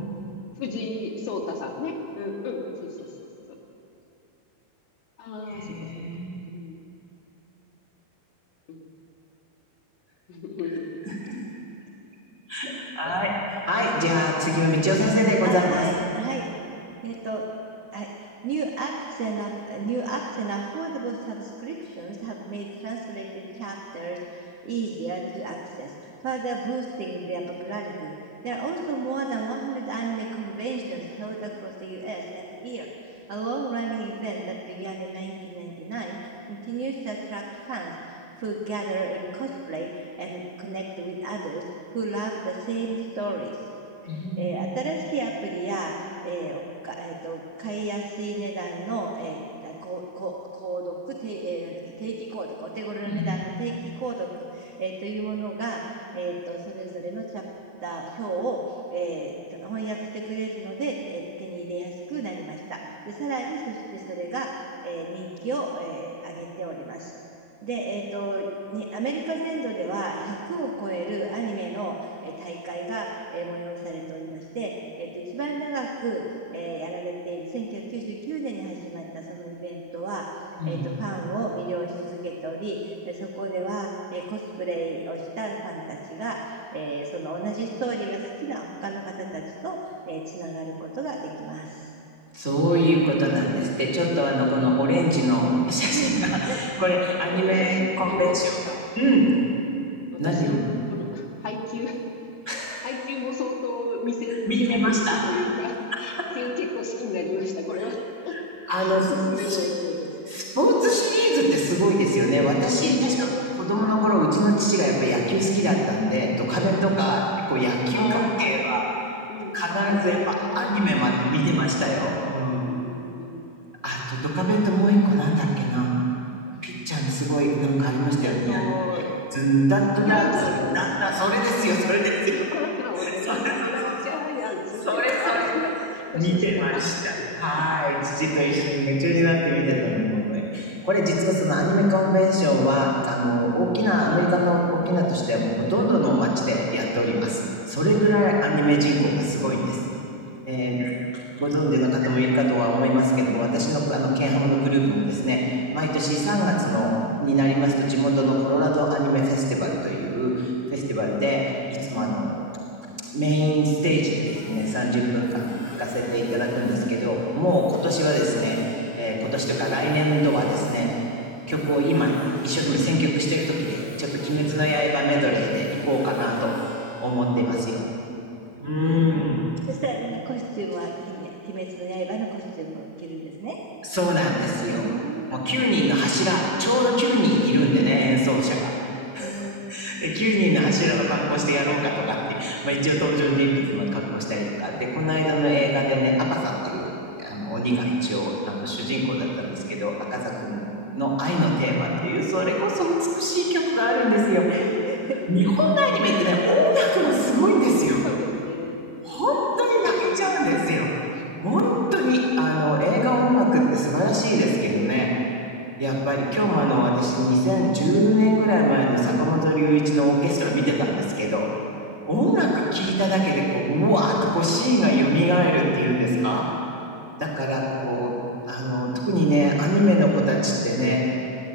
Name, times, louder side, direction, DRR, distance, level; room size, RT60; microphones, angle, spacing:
voice 1, 0.6-3.3 5.2-5.9 6.5-6.7 8.7-8.9 10.3-11.0 13.0-13.1 96.3-96.4 97.3-98.8 99.7-99.8 100.1-100.6 100.9-102.1 102.7-108.0 108.3-108.4 108.8-110.1 110.8-110.9 112.8-113.7 116.9-117.0 117.9-118.8 119.3-120.7 121.0-121.6 122.5-123.5 128.2-129.1 129.9-131.0 131.6-131.9 132.3-136.8 137.2-137.3 138.4-138.8 139.8-139.9 150.4-150.5 205.6-205.7 207.7-210.8 222.2-222.7, left 4 dB, 80° left, 2 dB, 4.6 m, -32 dB
voice 2, 5.5-6.3 11.2-11.4 12.5-12.7 13.0-15.8 44.1-44.5 53.1-53.3 80.6-80.8 92.3-98.6 99.0-99.4 100.2-100.6 102.5-102.8 104.5-105.2 106.2-106.3 108.7-109.1 109.5-109.6 110.3-113.3 113.6-117.2 117.5-118.8 119.5-120.2 120.5-122.6 123.8-125.9 126.6-128.6 129.3-130.3 130.7-132.1 133.0-133.9 134.9-135.5 136.1-147.4 147.7-149.8 150.4-150.8 151.3-156.9 157.2-161.5 161.8-162.5 163.1-168.6 168.9-170.9 171.5-172.1 172.4-176.5 177.0-177.8 178.6-179.5 183.9-184.9 185.3-188.7 189.1-189.4 189.7-196.9 197.2-204.4 205.3-208.0 209.1-210.9 211.4-215.1 215.8-221.5 222.1-226.5 227.2-228.1 228.5-231.0, equal, 20° right, -1 dB, 2.3 m, -22 dB
voice 3, 15.4-16.5 17.0-17.5 17.9-28.2 28.4-43.7 44.0-57.4 57.8-67.1 67.6-74.7 75.0-76.2 76.5-80.3 80.6-91.9 95.8-96.7 126.5-126.6 148.0-148.1 150.8-151.5 179.7-183.6 184.6-185.6 189.2-189.7 190.7-190.8 204.5-205.6, right 3 dB, 80° right, 0 dB, 1.4 m, -32 dB
sound 1, 164.3-177.5, left 1 dB, 45° left, 3.2 m, -40 dB
19.5 x 16.0 x 9.4 m, 2.8 s
omnidirectional pair, 5.6 m